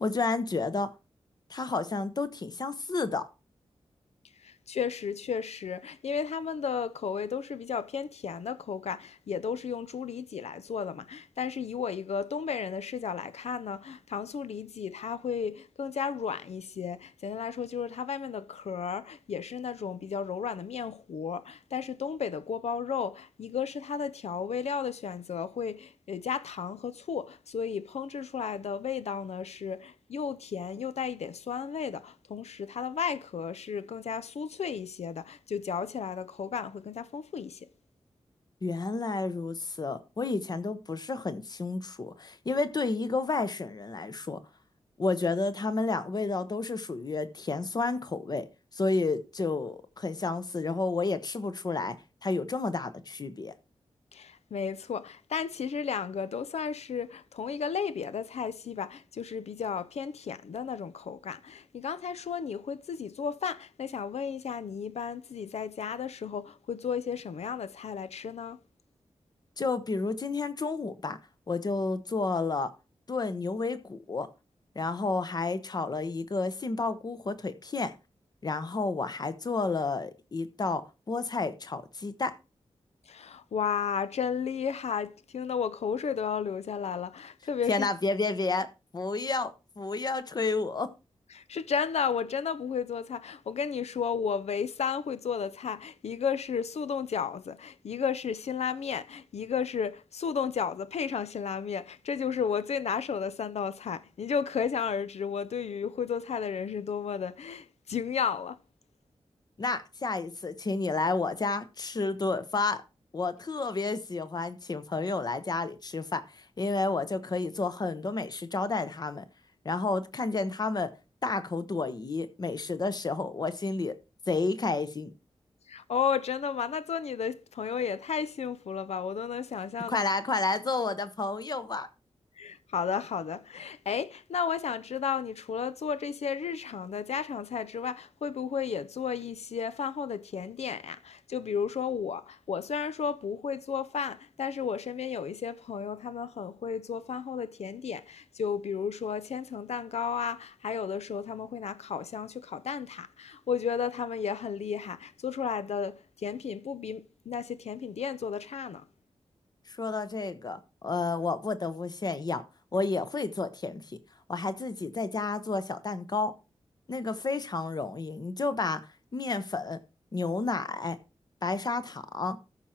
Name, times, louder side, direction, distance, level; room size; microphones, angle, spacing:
voice 1, 0.0-0.9 1.5-3.2 38.6-44.4 45.0-48.5 48.7-52.0 52.2-53.5 69.6-71.2 71.5-72.7 73.1-74.3 74.7-77.9 78.4-82.3 87.7-88.7 88.9-90.9 109.6-112.8 113.1-119.2 119.6-120.9 121.2-124.0 124.3-125.1 129.9-131.9 159.7-162.4 162.7-164.0 164.3-166.3 166.9-168.8 169.1-169.8 170.1-171.0 171.4-172.4, left 3 dB, 40° left, 0.9 m, -31 dB
voice 2, 4.4-37.7 54.1-68.6 83.1-87.9 91.3-108.6 125.7-130.0 132.4-158.9, left 7 dB, 90° left, 0.6 m, -33 dB
13.5 x 5.7 x 4.5 m
wide cardioid pair, 180°, 11 cm